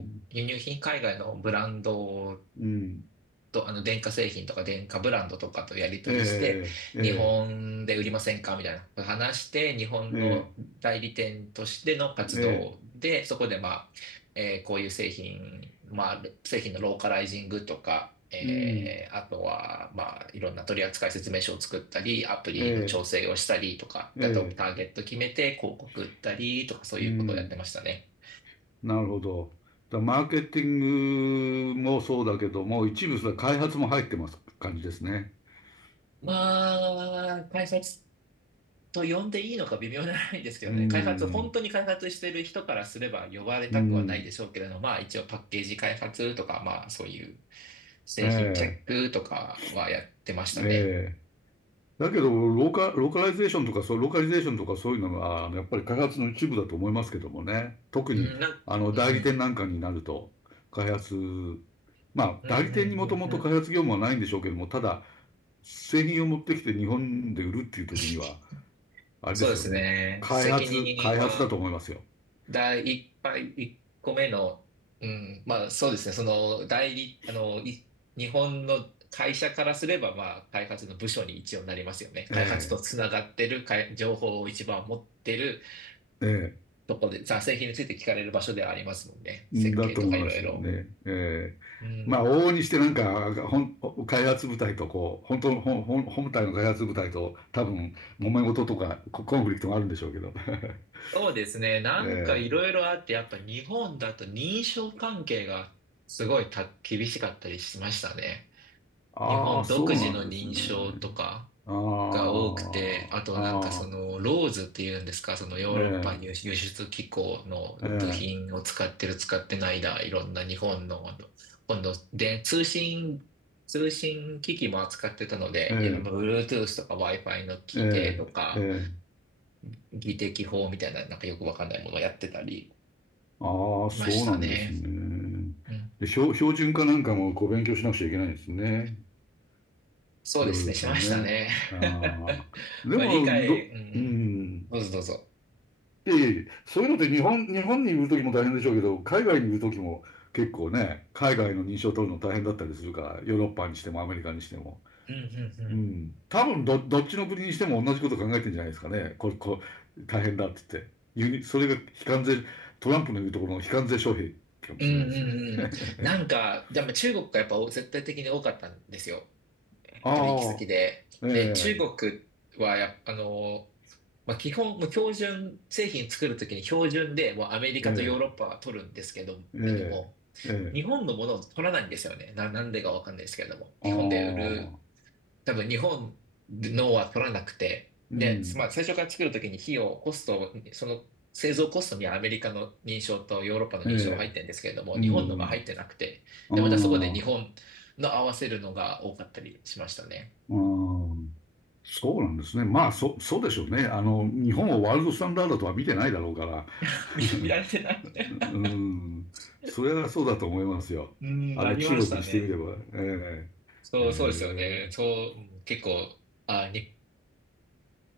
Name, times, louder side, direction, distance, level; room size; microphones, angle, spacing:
voice 1, 0.3-2.4 3.5-28.4 36.2-37.9 38.9-50.8 58.1-58.5 58.9-59.3 62.4-63.4 67.9-68.3 69.3-71.4 72.5-73.0 73.2-73.7 74.0-74.6 75.0-77.8 78.2-78.8 79.1-85.0 85.2-86.0 86.9-90.6 91.8-92.1 101.1-105.7 106.1-108.7 109.3-111.5 112.1-121.3 121.7-123.2 123.7-128.9 129.6-132.6 133.9-134.7 135.7-135.9 140.2-144.1 144.7-145.2 155.1-155.8 164.8-169.2 170.2-171.0 171.3-172.1 172.5-173.6 174.3-180.0 180.4-184.7 185.5-186.1 186.5-187.8 188.2-191.0 191.3-200.3 206.8-208.7 209.6-209.7 211.2-212.4 213.9-216.1 216.5-216.8, right 4 dB, 45° right, 0.9 m, -31 dB
voice 2, 2.6-3.0 6.1-6.7 6.9-7.3 10.1-10.4 12.3-12.6 18.4-19.0 22.5-22.9 24.2-24.5 27.0-27.5 28.8-29.5 29.9-34.4 34.6-35.2 40.6-41.5 43.7-44.2 48.2-48.7 49.6-49.7 50.5-51.1 52.0-58.4 58.7-60.3 60.7-61.6 62.1-65.1 65.7-68.4 69.2-69.5 69.7-69.8 70.2-72.0 82.3-82.7 86.2-86.5 89.5-101.2 102.0-102.5 109.2-110.9 111.7-113.0 113.3-113.9 115.7-116.2 117.8-118.2 125.7-126.0 127.7-128.2 128.5-128.8 133.4-135.5 136.0-139.0 140.4-141.3 141.7-142.3 142.8-143.6 143.9-144.7 146.1-154.7 155.7-160.8 161.2-164.3 164.6-166.1 170.0-170.6 171.2-171.7 177.8-178.1 179.5-180.0 180.4-180.7 183.8-184.7 188.1-188.5 193.8-194.2 194.9-195.5 196.5-197.2 200.5-201.3 201.8-207.5 208.3-211.1 211.6-213.5 214.0-214.8, left 1 dB, 20° left, 0.7 m, -28 dB
6.5 x 4.0 x 6.3 m
head